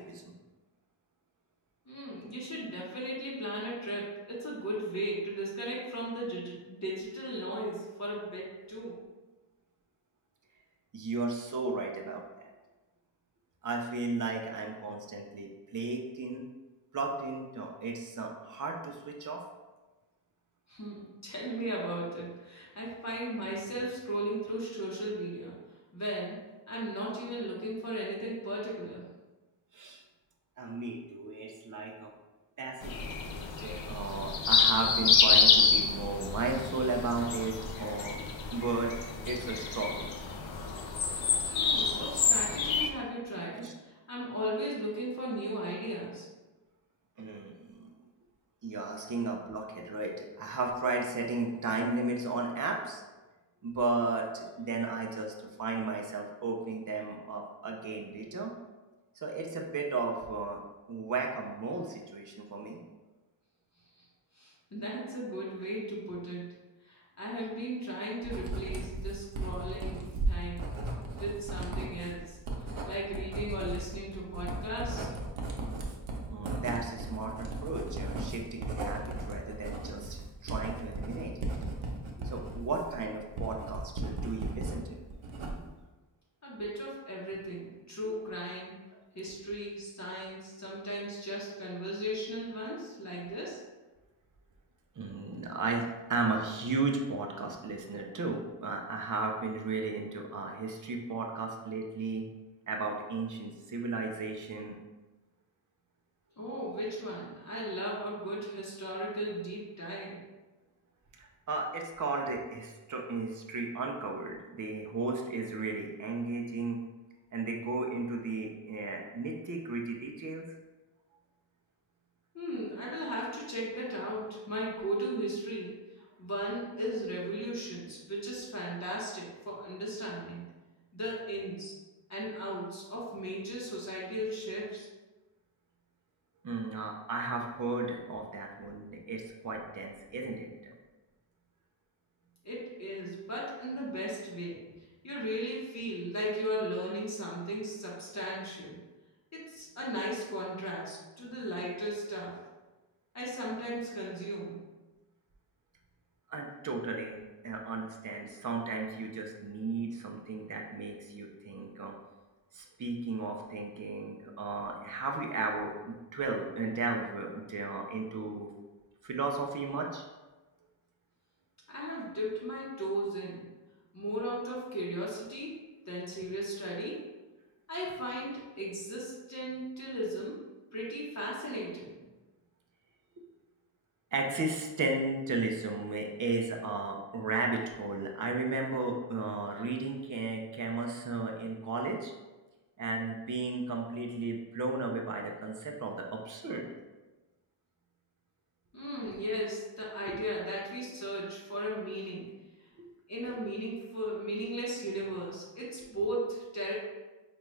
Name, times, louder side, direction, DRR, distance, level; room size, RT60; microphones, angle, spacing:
voice 1, 1.9-9.0 20.7-25.5 25.9-26.4 26.7-29.0 41.5-46.3 64.0-64.1 64.3-66.4 66.8-75.1 86.4-88.7 89.1-93.6 106.4-110.2 122.3-130.4 130.9-131.7 132.1-134.9 142.4-144.6 145.0-148.8 149.3-152.3 153.1-154.6 171.7-173.4 173.9-175.6 175.9-177.1 177.7-180.4 180.7-181.9 198.7-202.3 203.1-206.7, right 1 dB, 35° left, -5 dB, 0.8 m, -37 dB
voice 2, 10.9-12.5 13.6-16.4 16.9-19.4 29.7-30.0 30.6-32.1 32.6-38.2 38.5-38.9 39.3-40.1 43.6-43.7 47.2-47.9 48.6-53.0 53.6-55.3 55.6-58.5 59.2-60.6 60.9-62.8 76.3-81.5 82.2-85.0 95.0-95.8 96.1-102.2 102.7-104.7 111.2-116.8 117.3-120.4 136.4-140.7 156.3-161.9 162.5-165.7 166.1-168.5 169.0-170.0 184.1-192.1 192.8-196.7 202.8-202.9, right 3 dB, 45° right, 2 dB, 0.5 m, -35 dB
sound 1, 32.8-42.9, left 5 dB, 75° left, 0.6 m, -28 dB
Writing, 68.2-84.8 85.1-85.8, right 2 dB, 85° right, 0.8 m, -36 dB
5.1 x 2.3 x 3.1 m, 1.1 s
wide cardioid pair, 180°, 46 cm